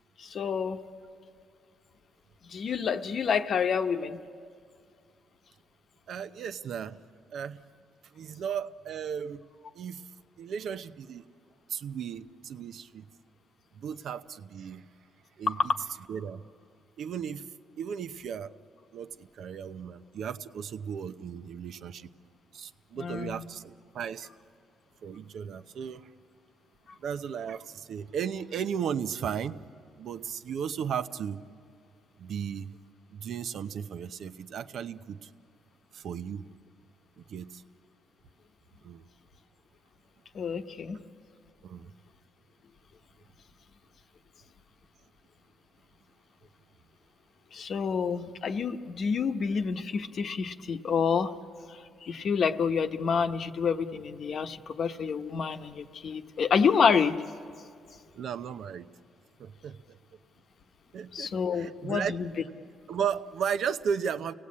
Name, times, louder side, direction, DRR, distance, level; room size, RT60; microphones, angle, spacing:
voice 1, 0.2-0.8 2.5-4.2 15.5-15.6 23.0-23.3 40.3-41.0 47.5-51.3 51.7-57.2 61.1-62.3, left 6 dB, 55° left, 8 dB, 1.0 m, -28 dB
voice 2, 6.1-7.0 7.3-7.6 8.1-9.4 9.7-10.0 10.4-11.3 11.7-13.1 13.7-14.8 15.4-15.7 16.1-16.4 17.0-17.4 17.8-18.5 18.9-22.1 22.5-24.3 25.0-26.1 27.0-29.6 30.0-31.4 32.2-32.7 33.1-35.3 35.9-36.4 37.2-37.6 38.8-39.0 41.6-41.9 58.1-58.9 59.4-60.0 60.9-62.2 62.9-64.3, right 7 dB, 70° right, 10 dB, 0.8 m, -35 dB
28.5 x 18.0 x 8.6 m, 2.2 s
cardioid pair, 90°, 0 cm